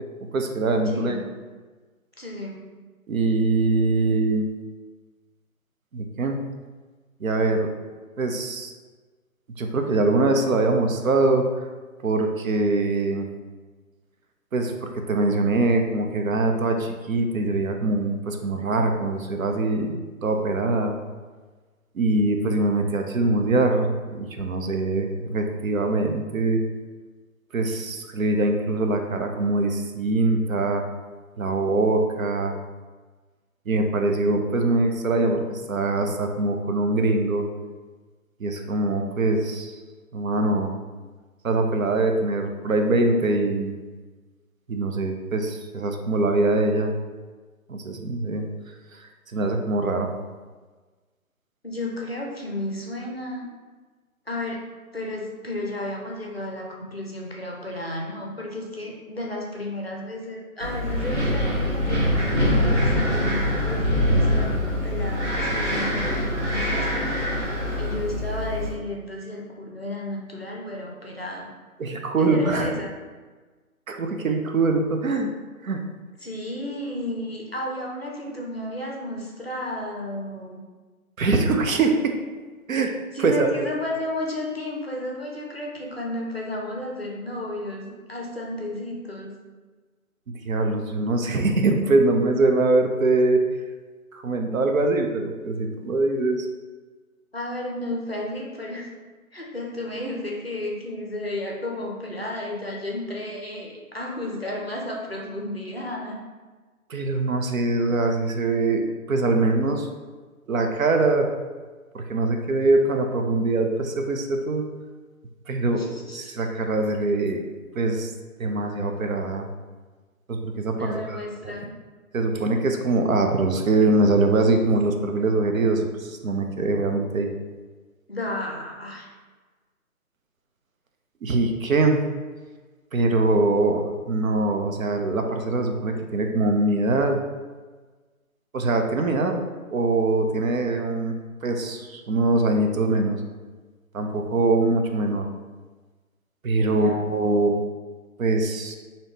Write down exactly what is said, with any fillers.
Penso que era muito legal. Sì, sì. Y, ¿y qué? Y a ver, pues yo creo que ya alguna vez te lo había mostrado porque, pues porque te mencioné como que era toda chiquita y se veía como, pues como rara, como si estuviera así toda operada. Y pues yo me metí a chismosear y yo no sé, efectivamente, pues le veía incluso la cara como distinta, la boca. Y me pareció pues muy extraño porque está hasta como con un gringo. Y es como pues, mano, esa pelada debe tener por ahí veinte y, y no sé, pues esa es como la vida de ella. No sé si me, sé, se me hace como raro. Yo creo que me suena. A ver, pero, es- pero ya habíamos llegado a la conclusión que era operada, ¿no? Porque es que de las primeras veces, además de ver la imagen, me extrañó porque esa pelada pues tenía el culo hermoso y yo estaba decidiendo si el culo era natural o era operado. El Esa culo, era esa. ¿cómo que el culo? Sí, había una que tú me habías mostrado. ¿Pero qué? Pues Sino a que eso fue ver, hace mucho tiempo, eso fue yo creo que cuando empezamos a ser novios, hasta antecitos. diablos, yo no sé, pues no me suena haberte comentado algo así, pero pues si tú lo dices. A ver, no fue así, pero entonces tú me dijiste que, que se veía como operada y ya yo entré a juzgar más a profundidad. Pero no sé, o sea, si se ve, pues al menos la cara, porque no sé qué tan a profundidad pues te fuiste tú, pero si la cara se ve pues demasiado operada, pues porque esa No me parcera muestra. se supone que es como, ah, pero es que me salió fue así como los perfiles sugeridos, pues no me quedé realmente ahí. Da. ¿Y qué? Pero no, o sea, la parcera se supone que tiene como mi edad. O sea, ¿tiene mi edad? ¿O tiene mm, pues unos añitos menos? Tampoco mucho menor. Pero pues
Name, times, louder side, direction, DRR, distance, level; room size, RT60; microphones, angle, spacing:
voice 1, 0.3-1.1 3.1-4.5 5.9-6.4 7.2-7.7 8.2-8.7 9.6-11.5 12.0-13.3 14.5-21.0 21.9-26.6 27.5-30.8 31.4-32.6 33.7-37.5 38.4-39.8 40.1-40.7 41.4-43.7 44.7-47.0 47.7-48.5 49.3-50.1 71.8-72.7 73.9-75.3 75.6-75.8 81.2-82.2 82.7-82.9 83.2-83.5 90.3-93.4 94.1-96.5 106.9-109.9 110.5-111.3 111.9-114.6 115.5-115.8 116.1-117.4 117.7-118.1 118.4-119.5 120.3-121.2 121.4-121.5 122.1-127.3 131.2-132.0 132.9-137.2 138.5-139.4 139.7-143.2 143.9-145.3 146.4-147.6 148.2-148.8, right 2 dB, 65° right, 4 dB, 0.5 m, -23 dB
voice 2, 0.9-1.2 2.2-2.7 51.6-53.5 54.3-54.6 54.9-71.5 72.2-72.9 76.2-80.6 83.1-89.3 97.3-98.9 99.3-106.2 115.7-116.3 120.8-121.6 128.1-129.1 146.7-147.0, left 1 dB, 45° left, -1 dB, 0.5 m, -33 dB
Wind, 60.6-68.7, left 1 dB, 50° right, 1.0 m, -24 dB
2.7 x 2.7 x 3.4 m, 1.3 s
hypercardioid pair, 180°, 44 cm